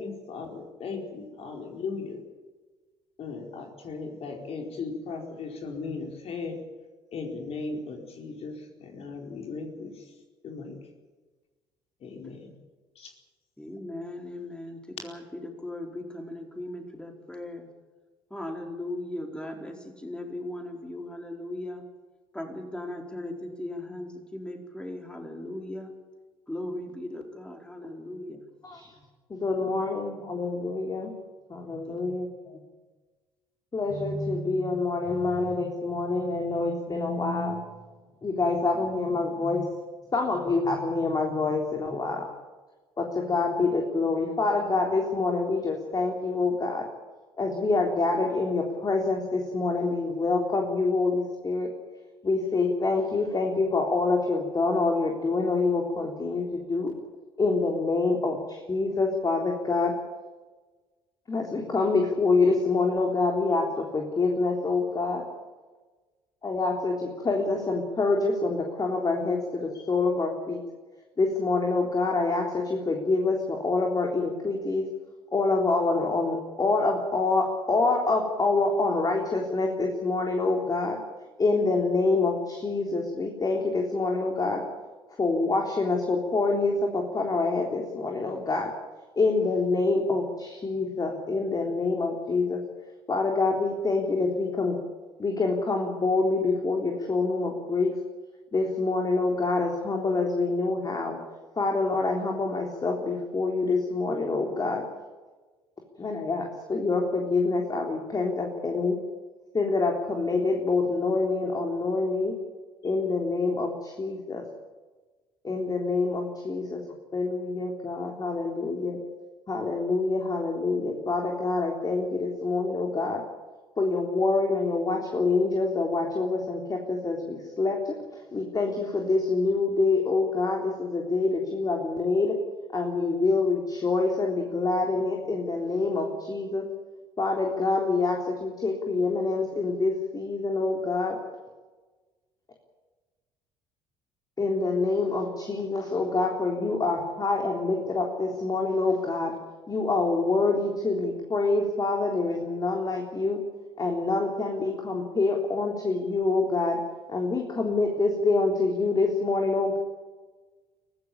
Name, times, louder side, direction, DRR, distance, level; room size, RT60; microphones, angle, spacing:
voice 1, 0.0-2.2 3.2-6.6 7.1-10.1 10.4-10.8 12.0-12.5 12.9-13.1, left 4 dB, 50° left, 2 dB, 4.7 m, -37 dB
voice 2, 13.6-17.7 18.3-21.8 22.3-25.9 26.5-28.4 29.6-29.8 31.8-32.0, left 1 dB, 5° left, 2 dB, 4.6 m, -38 dB
voice 3, 28.6-28.9 29.3-31.1 31.5-32.6 33.7-37.8 38.2-39.7 40.1-42.3 43.0-46.9 47.4-51.7 52.2-56.9 57.4-59.9 61.3-65.2 66.4-70.6 71.2-74.9 75.3-81.0 81.4-84.6 85.2-88.7 89.2-92.6 93.1-94.8 95.2-98.0 98.5-101.2 101.6-104.8 106.0-109.0 109.5-112.3 112.8-114.4 115.4-116.8 117.1-119.0 119.5-123.2 123.8-132.3 132.7-136.6 137.2-141.2 144.4-149.4 149.7-153.4 153.8-156.8 157.1-159.8, left 3 dB, 30° left, 1 dB, 3.7 m, -26 dB
22.5 x 15.5 x 8.8 m, 1.3 s
hypercardioid pair, 55°, 13 cm